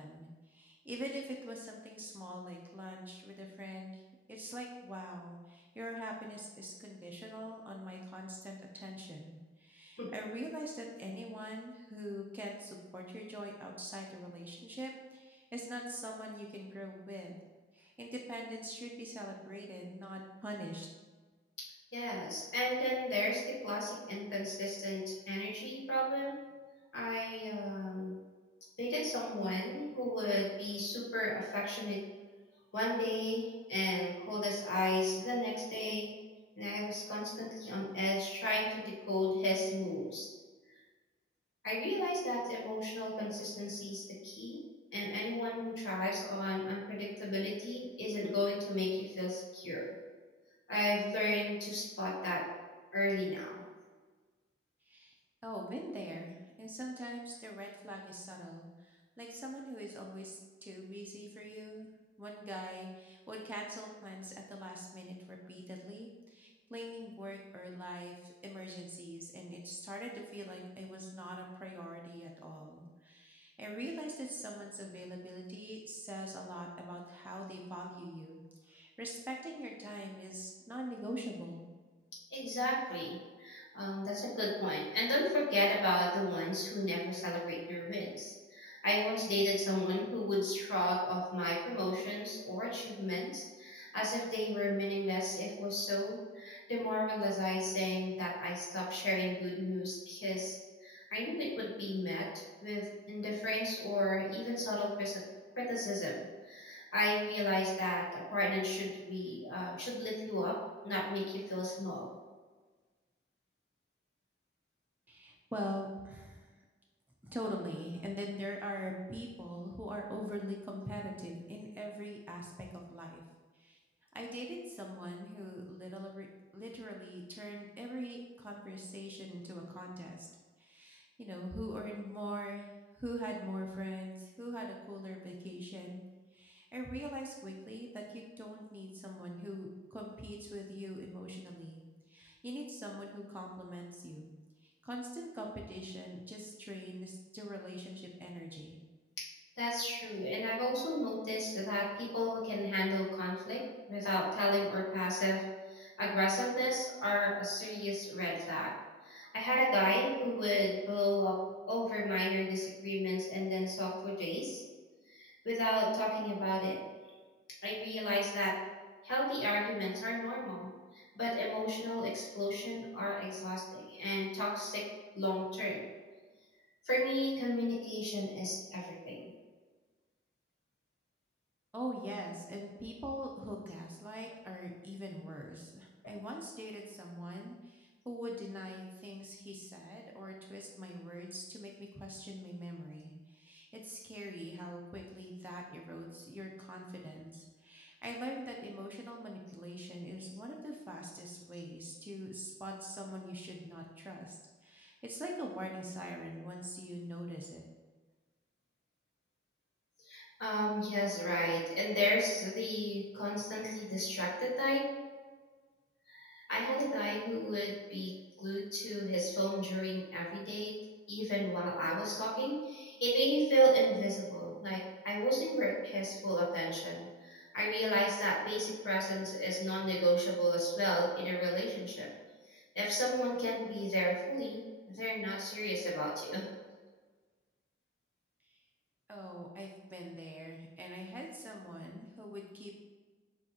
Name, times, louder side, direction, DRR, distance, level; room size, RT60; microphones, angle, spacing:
voice 1, 0.0-4.0 4.3-17.4 17.7-20.9 54.9-55.2 55.4-61.9 62.2-81.7 115.1-116.5 117.2-123.2 123.6-123.8 124.1-126.3 126.5-130.3 130.6-132.7 132.9-136.0 136.3-141.8 142.1-144.3 144.6-148.8 181.7-204.4 204.6-207.6 238.5-238.6 239.1-242.8, equal, 10° right, -1 dB, 0.4 m, -44 dB
voice 2, 21.9-26.3 26.9-28.1 28.8-32.0 32.7-36.1 36.6-40.3 41.6-44.6 44.9-49.9 50.7-52.4 52.9-53.6 82.3-105.2 105.6-110.6 110.8-112.1 149.6-155.4 155.7-158.7 159.0-161.4 161.7-164.6 165.1-166.8 167.6-168.5 169.0-170.7 170.9-174.8 175.1-175.8 176.8-179.3 210.0-214.8 216.1-218.1 218.4-220.7 221.1-232.1 232.5-234.6 234.9-236.5, equal, 80° left, -4 dB, 1.3 m, -34 dB
6.7 x 2.4 x 2.9 m, 1.4 s
head